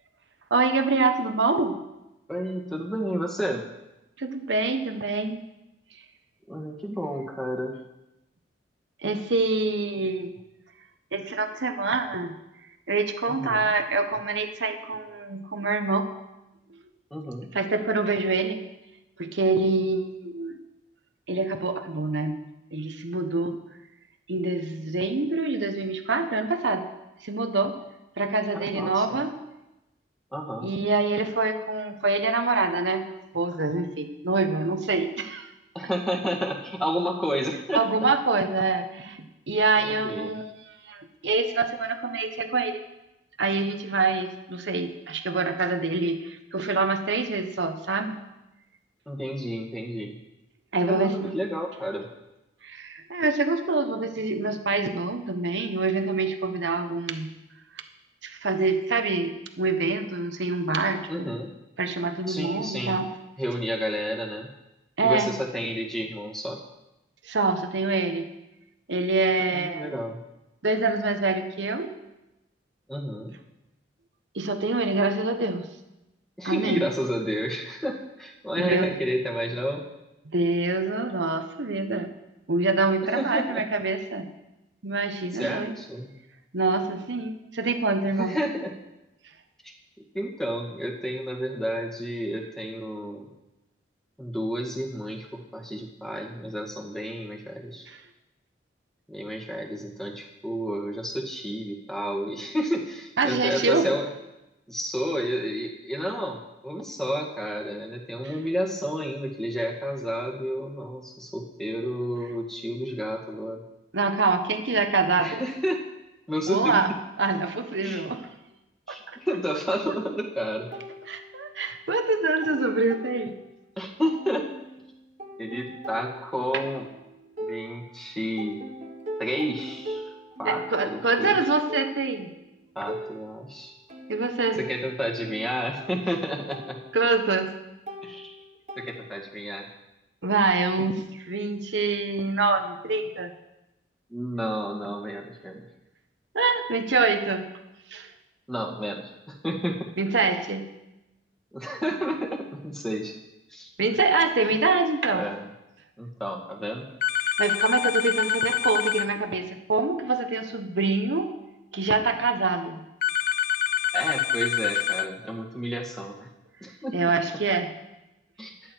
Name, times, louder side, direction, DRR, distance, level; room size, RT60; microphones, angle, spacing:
voice 1, 0.5-1.8 4.2-5.4 9.0-10.3 11.1-12.4 12.9-16.1 17.5-18.6 19.2-20.5 21.3-22.3 22.7-23.6 24.3-26.8 27.2-27.7 28.2-29.3 30.6-33.1 33.3-35.5 37.7-40.5 40.9-42.8 43.4-48.2 50.7-51.3 52.6-57.3 58.2-61.3 61.8-63.1 65.0-65.3 67.3-68.3 68.9-70.0 70.6-71.9 74.3-75.7 76.4-76.8 78.6-78.9 80.3-82.1 82.5-84.3 84.8-85.7 86.5-88.3 103.2-103.9 113.9-115.4 116.5-116.9 117.2-118.2 118.9-119.2 121.1-123.3 130.5-132.3 134.1-134.6 136.9-137.5 140.2-143.3 146.3-147.4 147.9-148.1 150.0-150.6 153.8-155.3 157.4-161.3 161.7-162.8 166.9-167.7, right 3 dB, 80° right, 7 dB, 1.2 m, -25 dB
voice 2, 2.3-3.6 6.5-7.8 13.3-13.7 17.1-17.5 28.5-29.2 30.3-30.7 35.7-37.8 39.8-40.3 49.1-50.2 50.9-52.1 61.1-61.5 62.3-63.0 63.4-64.5 65.0-66.6 69.5-70.2 72.9-73.3 76.4-79.8 83.0-83.6 85.3-86.1 88.2-88.7 89.6-89.7 90.1-93.3 94.2-97.9 99.1-104.1 104.7-113.6 115.2-115.8 116.3-116.8 117.8-118.1 118.9-120.7 123.8-124.5 125.4-126.9 127.4-128.6 129.2-130.1 130.4-131.4 132.8-133.7 134.6-136.8 138.0-138.4 138.8-139.7 144.1-145.6 148.5-149.9 151.5-153.1 153.5-153.7 155.1-155.5 156.0-156.9 163.9-166.3 166.6-167.0 167.3-167.4 168.4-168.5, equal, 5° left, 0 dB, 1.9 m, -31 dB
sound 1, 120.7-121.8 122.1-123.7 124.0-128.0 128.4-139.4, right 1 dB, 40° right, 1.3 m, -41 dB
sound 2, 157.0-159.1 163.0-165.1, left 11 dB, 50° left, 0.4 m, -25 dB
15.0 x 11.0 x 4.6 m, 0.94 s
head